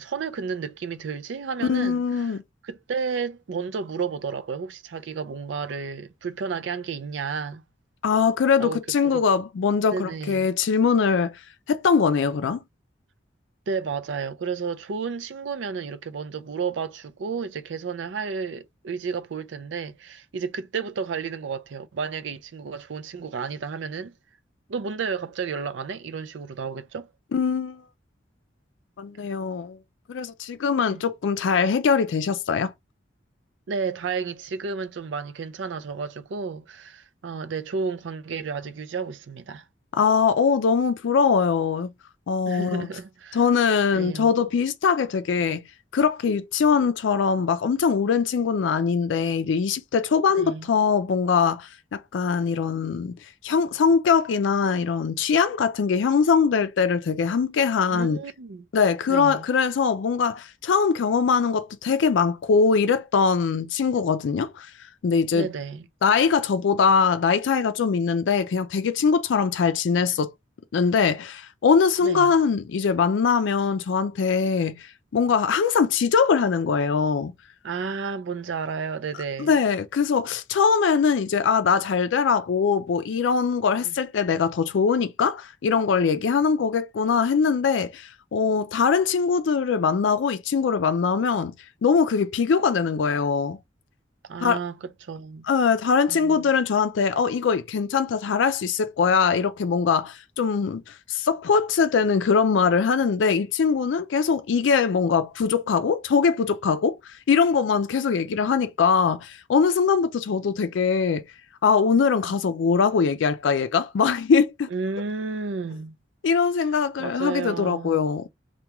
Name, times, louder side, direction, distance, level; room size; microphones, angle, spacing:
voice 1, 0.0-2.3 2.6-7.6 8.6-9.2 9.9-10.5 13.7-24.1 24.7-27.1 30.9-31.1 33.7-39.6 42.5-43.4 43.9-44.3 50.3-50.7 57.9-58.7 59.1-59.5 65.3-65.9 72.0-72.3 77.6-79.5 83.8-84.0 94.3-95.5 96.1-96.5 112.2-112.4 114.7-115.9 117.0-118.0, right 5 dB, 80° right, 0.4 m, -32 dB
voice 2, 1.6-2.4 8.0-11.4 11.7-12.6 27.3-27.8 29.0-29.8 30.1-32.7 39.9-41.9 42.3-42.9 43.3-45.6 45.9-53.2 53.4-58.2 58.7-64.7 65.0-65.5 66.0-70.3 70.7-77.3 79.4-91.5 91.8-93.6 94.4-94.6 95.5-111.3 111.6-114.7 116.2-118.3, left 6 dB, 80° left, 0.4 m, -22 dB
2.9 x 2.2 x 3.4 m
head